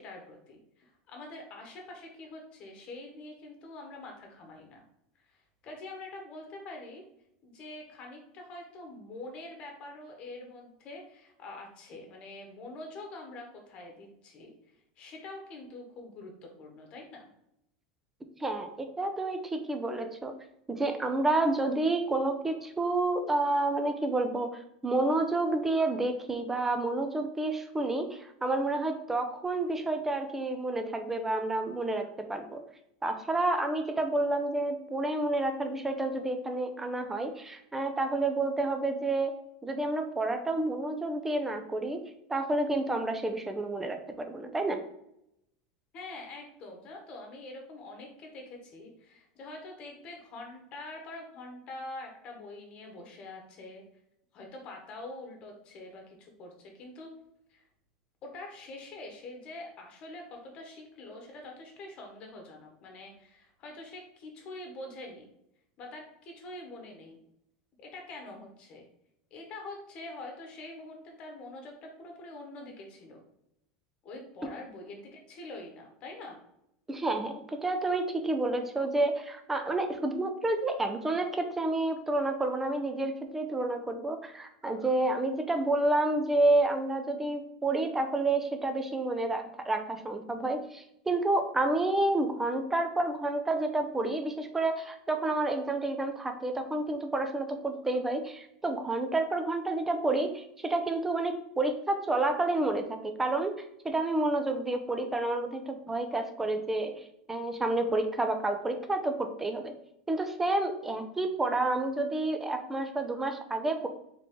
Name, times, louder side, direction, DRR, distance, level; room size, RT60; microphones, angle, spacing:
voice 1, 0.0-4.8 5.3-7.0 7.4-14.5 15.0-17.3 45.9-53.8 54.3-57.1 57.5-57.6 58.2-65.3 65.8-67.2 67.8-68.8 69.3-73.2 74.0-76.4, left 2 dB, 35° left, 2 dB, 1.1 m, -45 dB
voice 2, 18.4-20.3 20.7-32.6 33.0-39.4 39.6-42.0 42.3-44.8 76.9-106.9 107.3-109.7 110.1-113.9, right 2 dB, 10° right, 6 dB, 0.5 m, -29 dB
3.7 x 3.7 x 3.1 m, 0.78 s
supercardioid pair, 155°, 3 cm